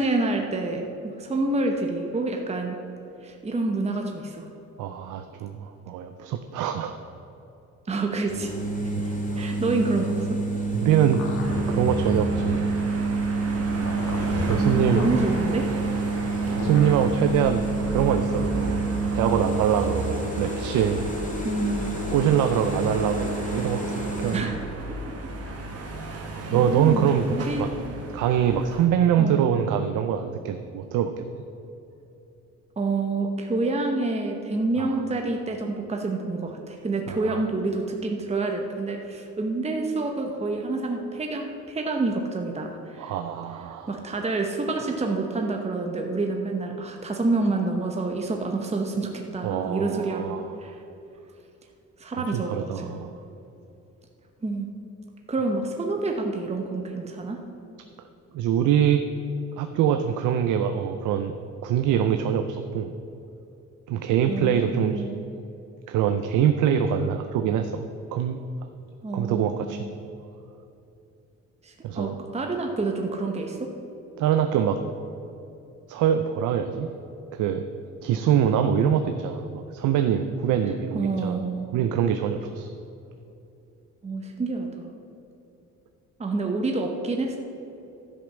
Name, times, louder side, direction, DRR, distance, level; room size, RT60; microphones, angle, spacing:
voice 1, 0.0-2.8 3.2-4.5 7.9-8.5 9.0-10.4 14.5-15.7 21.4-21.9 24.3-24.5 24.9-25.0 26.5-27.9 29.2-29.4 32.8-43.1 43.9-50.8 52.0-53.0 54.4-54.7 55.3-57.4 64.3-65.1 69.0-69.9 71.6-73.7 80.9-81.7 84.0-84.9 86.2-87.4, right 3 dB, 20° right, 2 dB, 0.9 m, -28 dB
voice 2, 4.8-6.9 7.9-8.0 8.9-9.1 9.3-9.6 10.7-11.2 11.7-12.6 14.4-15.1 16.5-18.8 19.1-21.1 22.1-24.6 26.5-27.7 28.1-31.3 34.8-34.9 37.1-37.4 43.0-43.9 49.4-50.5 52.1-53.1 58.3-59.0 59.6-61.4 61.6-62.9 63.9-65.0 65.9-67.8 68.1-68.4 69.1-69.9 71.8-72.2 74.2-74.8 75.9-76.9 77.3-77.6 78.0-81.4 81.7-82.7, right 9 dB, 85° right, 7 dB, 0.6 m, -24 dB
sound 1, 8.3-24.4, right 3 dB, 25° left, 2.6 m, -28 dB
sound 2, 11.1-12.7 13.6-15.4 16.3-17.0 17.8-18.7, left 2 dB, 75° left, 2.0 m, -33 dB
sound 3, 11.4-28.9, right 2 dB, 50° right, 1.6 m, -35 dB
11.0 x 5.2 x 7.2 m, 2.8 s
cardioid pair, 90°, 30 cm